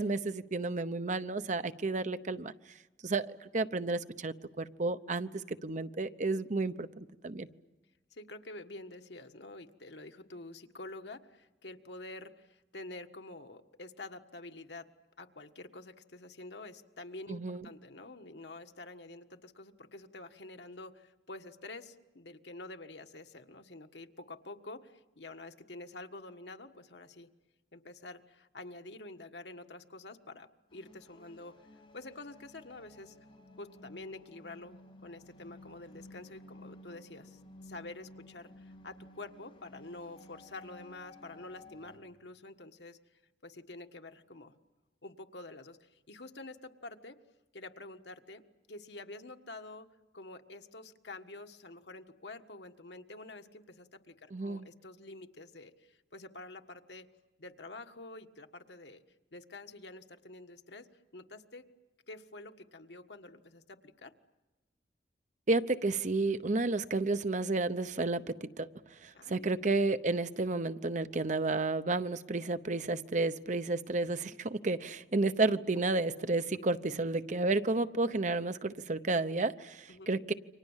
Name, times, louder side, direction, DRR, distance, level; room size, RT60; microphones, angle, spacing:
voice 1, 0.0-2.5 3.0-7.5 17.3-17.6 54.3-54.7 65.5-68.7 69.0-80.3, right 3 dB, 45° right, 11 dB, 0.8 m, -31 dB
voice 2, 8.1-14.9 15.2-27.3 27.7-31.5 31.9-33.2 33.6-43.0 43.4-44.5 45.0-47.2 47.5-48.4 48.7-49.9 50.1-57.1 57.4-59.0 59.3-60.9 61.1-61.6 62.1-64.1 69.1-69.5 76.1-76.3 79.9-80.1, left 2 dB, 75° left, 6 dB, 1.6 m, -48 dB
sound 1, 30.7-42.0, left 1 dB, 30° left, 5.7 m, -55 dB
29.0 x 25.0 x 7.4 m, 1.2 s
head